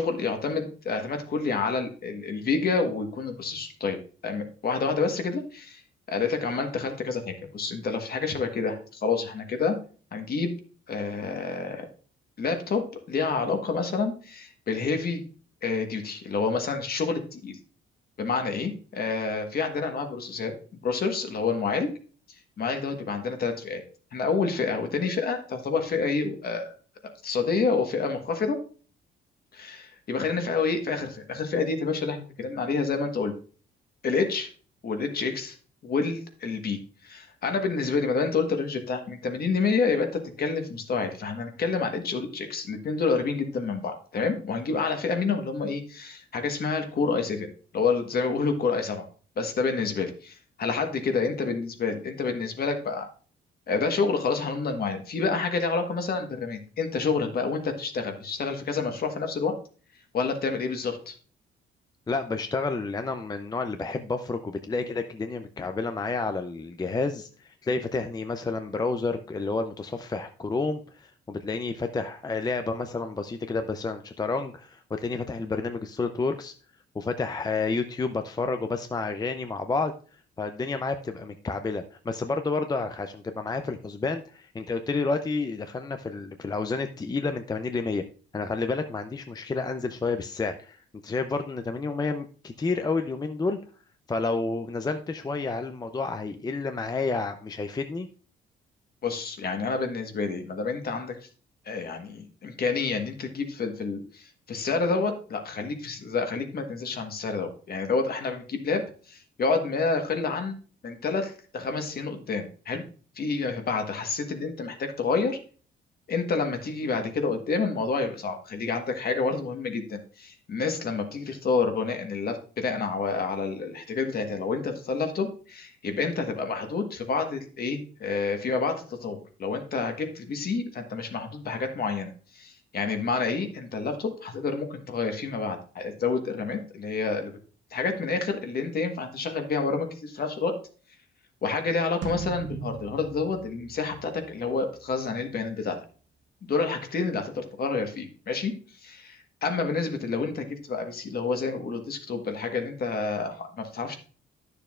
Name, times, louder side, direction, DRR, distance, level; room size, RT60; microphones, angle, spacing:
voice 1, 0.0-4.0 4.2-5.8 6.1-9.8 10.1-10.5 10.9-11.9 12.4-15.2 15.6-17.6 18.2-20.5 20.8-21.9 22.6-23.8 24.1-26.7 27.2-28.6 29.5-33.3 34.0-34.5 34.8-35.6 35.8-36.8 37.0-49.1 49.4-53.1 53.7-59.5 60.1-61.1 99.0-101.2 101.6-110.6 110.8-112.8 113.2-115.4 116.1-137.3 137.7-140.5 141.4-145.8 146.5-148.5 148.8-153.9, left 4 dB, 50° left, 6 dB, 1.4 m, -28 dB
voice 2, 62.1-76.5 76.9-79.9 80.4-88.0 88.3-93.6 94.1-98.1, left 3 dB, 20° left, 8 dB, 0.5 m, -30 dB
sound 1, 142.0-144.6, right 8 dB, 70° right, 0.8 m, -38 dB
10.0 x 6.7 x 2.4 m, 0.39 s
cardioid pair, 90°, 20 cm